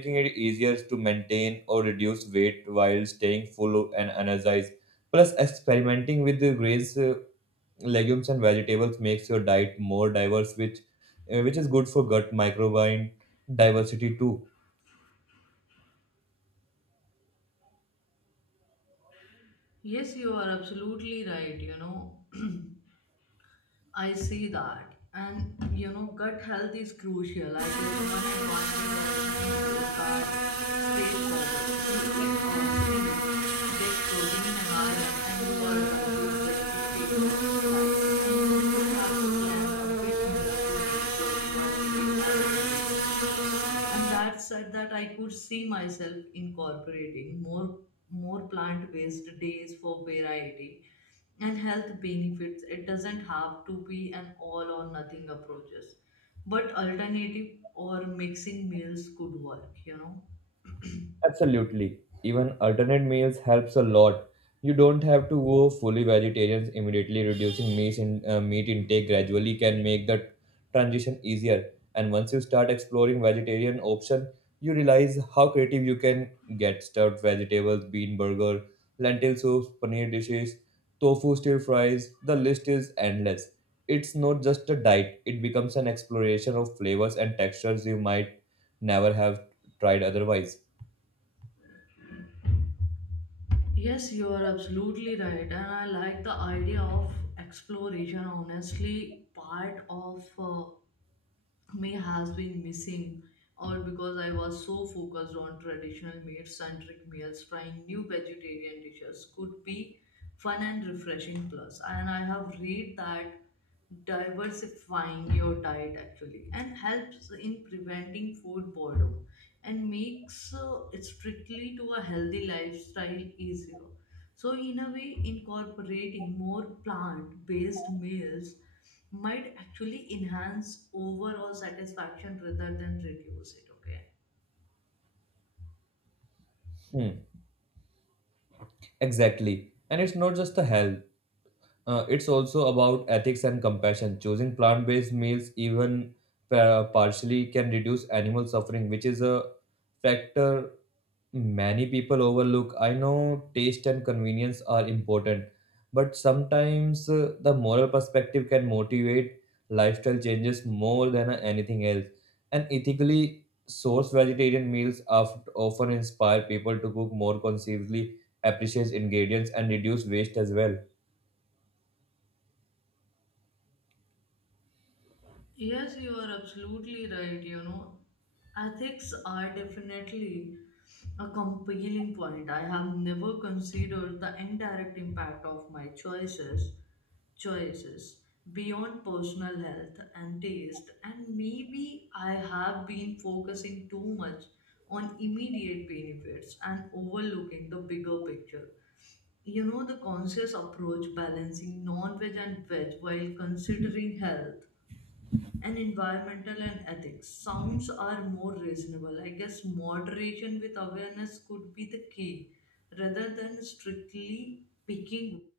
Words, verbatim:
making it easier to maintain or reduce weight while staying full and energized. Plus, experimenting with the grains, uh, legumes, and vegetables makes your diet more diverse, which uh, which is good for gut microbiome diversity too. Yes, you are absolutely right. You know, I see that. And you know, gut health is crucial. I guess one advantage of eating is that straightforward. See, like uh, see, get protein and iron, and you are right. You just take your exercise, and you don't have to plan a bit more to make sure one meal has nutrition. And that said, that I could see myself incorporating more more plant-based days for variety and health benefits. It doesn't have to be an all or nothing approaches, but alternative or mixing meals could work, you know. Absolutely. Even alternate meals helps a lot. You don't have to go fully vegetarian immediately. Reducing meat in uh, meat intake gradually can make the transition easier. And once you start exploring vegetarian option, you realize how creative you can get. Stuffed vegetables, bean burger, lentil soups, paneer dishes, tofu stir fries. The list is endless. It's not just a diet; it becomes an exploration of flavors and textures you might never have tried otherwise. Yes, you are absolutely right, and I like the idea of exploration. Honestly, part of uh, me has been missing or because I was so focused on traditional meat centric meals, trying new vegetarian dishes could be fun and refreshing plus. And I have read that diversifying your diet actually and helps in preventing food boredom and makes uh, it strictly to a healthy lifestyle easier. So in a way, incorporating more plant based meals might actually enhance overall satisfaction rather than reduce it. Okay. Hmm. Exactly. And it's not just the health, uh, it's also about ethics and compassion. Choosing plant based meals, even pa- partially, can reduce animal suffering, which is a factor many people overlook. I know taste and convenience are important, but sometimes uh, the moral perspective can motivate lifestyle changes more than anything else. And ethically sourced vegetarian meals of- often inspire people to cook more consciously, appreciate ingredients, and reduce waste as well. Yes, you are absolutely right. You know, ethics are definitely a compelling point. I have never considered the indirect impact of my choices, choices beyond personal health and taste. And maybe I have been focusing too much on immediate benefits and overlooking the bigger picture. You know, the conscious approach balancing non-veg and veg while considering health and environmental and ethics sounds are more reasonable. I guess moderation with awareness could be the key rather than strictly picking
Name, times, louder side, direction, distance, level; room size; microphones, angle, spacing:
voice 1, 0.0-4.7 5.1-7.2 7.8-10.7 11.3-13.1 13.5-14.4 61.2-62.0 62.2-64.2 64.6-70.2 70.7-71.6 71.9-74.3 74.6-78.6 79.0-80.5 81.0-83.4 83.9-88.3 88.8-89.4 89.8-90.5 136.9-137.2 139.0-139.6 139.9-141.0 141.9-146.1 146.5-149.5 150.0-150.7 151.3-155.5 155.9-159.3 159.7-162.1 162.5-163.3 163.7-168.1 168.4-170.8 203.8-203.9 205.3-205.6 207.5-207.8, right 2 dB, 25° right, 1.0 m, -25 dB
voice 2, 19.8-22.8 23.9-30.4 30.8-37.4 37.7-43.2 43.9-47.8 48.1-50.8 51.4-55.9 56.5-60.2 60.6-61.2 91.6-93.2 93.5-100.8 101.7-103.3 103.6-109.9 110.4-113.4 113.9-123.9 124.4-128.6 129.1-134.0 175.6-178.0 178.5-186.7 187.4-188.1 188.5-194.5 194.9-198.7 199.0-199.1 199.4-204.6 205.6-212.5 212.9-215.4, left 2 dB, 75° left, 3.3 m, -35 dB
sound 1, 27.6-44.2, right 1 dB, 45° right, 5.9 m, -28 dB
24.5 x 10.5 x 3.4 m
head